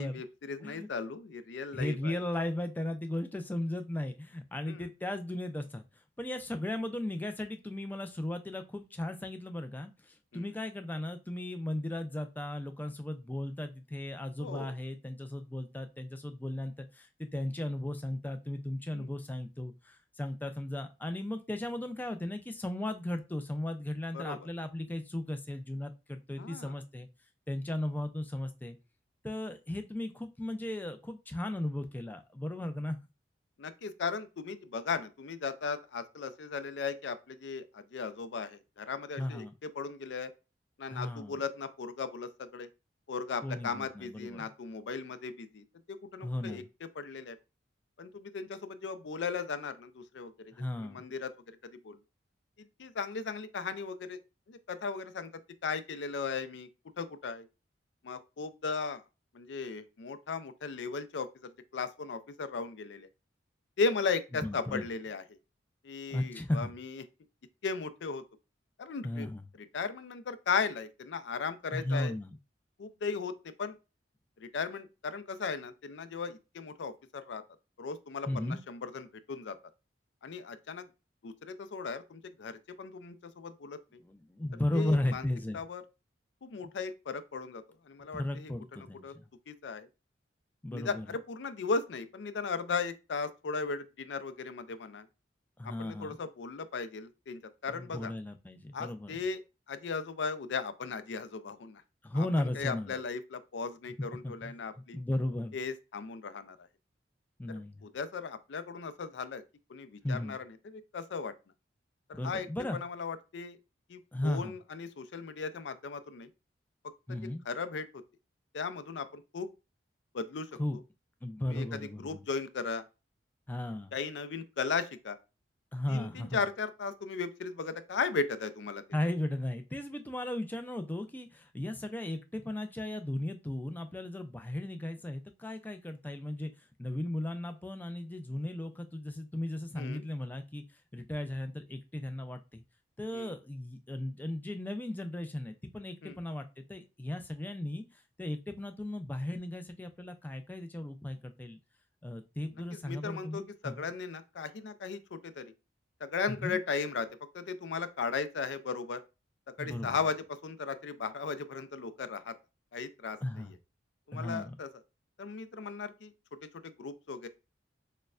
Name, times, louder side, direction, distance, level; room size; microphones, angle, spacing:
voice 1, 0.0-2.2 4.6-4.9 10.3-10.5 14.4-14.7 18.9-19.1 24.1-24.4 26.4-26.7 33.6-39.5 39.8-40.3 40.8-42.7 43.1-46.6 47.0-47.4 48.0-50.3 50.8-51.3 51.8-52.0 52.6-54.2 54.5-55.3 55.6-56.7 57.0-57.5 58.0-59.0 59.3-63.1 63.8-65.2 65.8-67.0 67.6-68.2 68.8-69.3 69.7-72.1 72.8-73.8 74.4-77.4 77.8-79.6 80.2-80.9 81.2-83.8 84.7-85.2 85.5-85.8 86.4-89.1 89.5-89.9 90.7-95.1 95.8-98.1 98.7-99.4 99.7-101.8 102.1-105.0 105.5-106.7 107.8-109.4 109.7-111.3 112.1-112.5 112.7-113.6 113.9-116.3 117.1-117.2 117.5-118.0 118.5-119.5 120.1-120.5 121.5-122.8 123.9-125.2 125.9-128.8 139.8-140.0 143.1-143.3 146.0-146.2 152.9-155.5 156.0-157.1 157.3-159.0 159.6-162.4 162.7-163.5 164.1-164.7 165.2-166.1 166.6-167.3, left 5 dB, 70° left, 0.4 m, -36 dB
voice 2, 1.7-5.8 6.2-27.1 27.5-28.8 29.2-33.0 39.2-39.5 40.9-41.4 43.4-44.4 46.2-46.7 50.5-51.1 64.4-64.8 66.1-66.7 69.0-69.4 71.7-72.4 78.3-78.6 84.0-85.6 88.1-89.3 90.6-91.1 95.6-96.2 97.7-99.2 102.0-103.0 104.2-104.5 104.9-105.6 107.4-107.9 110.0-110.4 112.1-112.8 114.1-114.5 117.1-117.4 120.6-120.8 121.2-122.2 123.5-123.9 125.7-126.4 128.9-136.5 136.8-140.6 140.9-142.6 143.0-147.8 148.2-151.6 152.0-153.9 156.3-156.6 159.6-160.0 163.2-163.5 164.1-164.6, left 1 dB, 10° left, 0.4 m, -36 dB
6.4 x 2.1 x 2.4 m
head